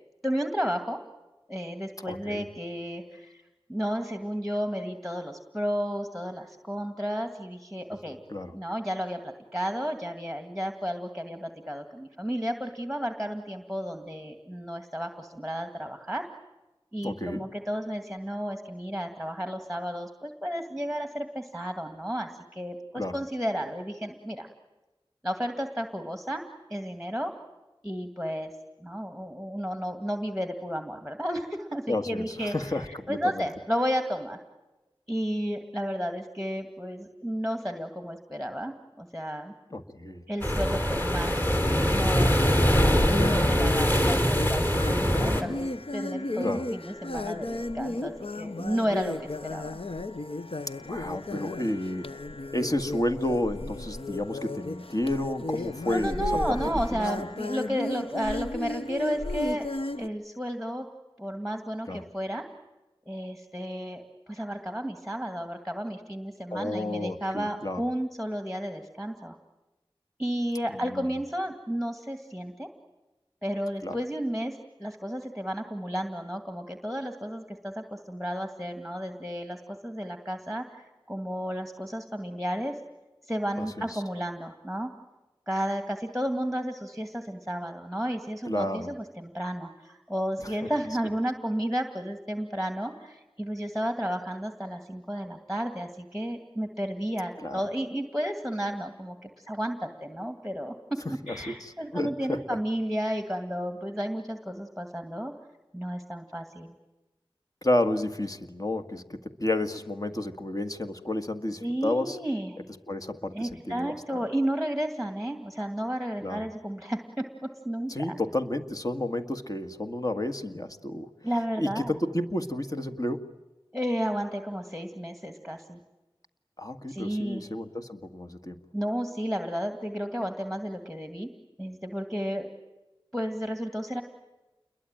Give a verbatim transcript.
Tomé un trabajo, eh, después de Okey. que, ¿no? Según yo, me di todos los pros, todas las contras, y dije: Ujú, "Okey", claro. ¿no? Ya lo había platicado, ya había ya fue algo que había platicado con mi familia, porque iba a abarcar un tiempo donde no estaba acostumbrada a trabajar, y Okey. como que todos me decían: "No, es que mira, trabajar los sábados, pues, puedes llegar a ser pesado, ¿no? Así que, pues, Claro. considéralo". Y dije: "Mira, la oferta está jugosa, es dinero y, pues, ¿no? U uno no no vive de puro amor, ¿verdad?". Así que Así es, dije: "Pues, no sé, completamente. lo voy a tomar". Y la verdad es que, pues, no salió como esperaba, o sea, Okey. el sueldo por más no no me daba las prestaciones, ¿no? También tener todo un Claro. fin de semana de descanso, así que no era lo que esperaba. Guau, pero, eh, ese sueldo, entonces, digamos que te mintieron, ¿cómo No, no, fue esa no, parte? no, o sea, lo que lo a lo que me refiero es que el sueldo, por más bueno que Claro. fuera, este, pues, abarcaba mi sábado, abarcaba mi fin de semana y me Okey, dejaba claro. un solo día de descanso. Y al Mm. comienzo no se siente, pero después Claro. de un mes las cosas se te van acumulando, ¿no? Como que todas las cosas que estás acostumbrado a hacer, ¿no? Desde las cosas de la casa, como las cosas familiares, se van Así es. acumulando, ¿no? Cada casi todo mundo hace sus fiestas en sábado, ¿no? Y si es un bautizo, Claro. pues temprano, o si es Sí. alguna comida, pues es temprano, y pues yo estaba trabajando hasta las cinco de la tarde, así que me perdía todo. Claro. Y y puede sonar, ¿no? Como que, pues, aguántate, ¿no? Pero, Así es. pues, cuando tienes familia y cuando, pues, hay muchas cosas pasando, no es tan fácil. Claro, es difícil, ¿no? Que es que te pierdes esos momentos de convivencia en los cuales antes disfrutabas, Sí, entonces por esa parte se entiende exacto, y bastante. no regresan, ¿eh? O sea, no va a regresar Claro. ese cumpleaños Sí, nunca. totalmente, son momentos que son una vez y ya estuvo. La ¿Y qué verdad. tanto tiempo estuviste en ese empleo? Eh, aguanté como seis meses casi. Ah, okey, pero sí sí Sí. aguantaste un poco más de tiempo. No, sí, la verdad, sí creo que aguanté más de lo que debí, este, porque, pues, resultó ser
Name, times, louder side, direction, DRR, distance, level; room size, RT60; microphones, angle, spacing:
voice 1, 0.2-1.0 1.5-3.4 3.7-8.2 8.5-16.3 16.9-24.5 25.2-26.4 26.7-27.3 27.8-28.5 28.8-34.4 35.1-39.5 40.3-42.3 43.1-49.8 55.9-59.7 60.0-60.9 61.2-62.5 63.1-69.4 70.2-72.7 73.4-82.8 83.2-84.9 85.5-105.3 105.7-106.7 111.6-112.6 113.3-118.2 121.2-121.9 123.7-125.8 126.9-127.4 128.7-131.3 131.6-132.5 133.1-134.0, equal, ahead, 6 dB, 2.2 m, -32 dB
voice 2, 2.1-2.5 8.3-8.6 17.0-17.4 22.9-23.2 31.9-33.4 39.7-40.2 46.4-46.7 50.8-52.2 52.5-57.3 61.9-62.1 66.5-67.9 70.7-71.1 73.8-74.0 83.6-84.0 88.5-88.9 90.4-90.5 97.4-97.6 101.2-102.4 107.6-112.2 112.9-114.2 116.2-116.5 117.9-121.1 121.6-123.3 126.6-128.6, left 1 dB, 40° left, 7 dB, 1.9 m, -31 dB
sound 1, 40.4-45.4, equal, 20° left, 4.2 m, -23 dB
sound 2, 42.1-60.1, left 2 dB, 85° left, 0.9 m, -34 dB
29.0 x 22.0 x 9.0 m, 1.1 s
wide cardioid pair, 40°, 9 cm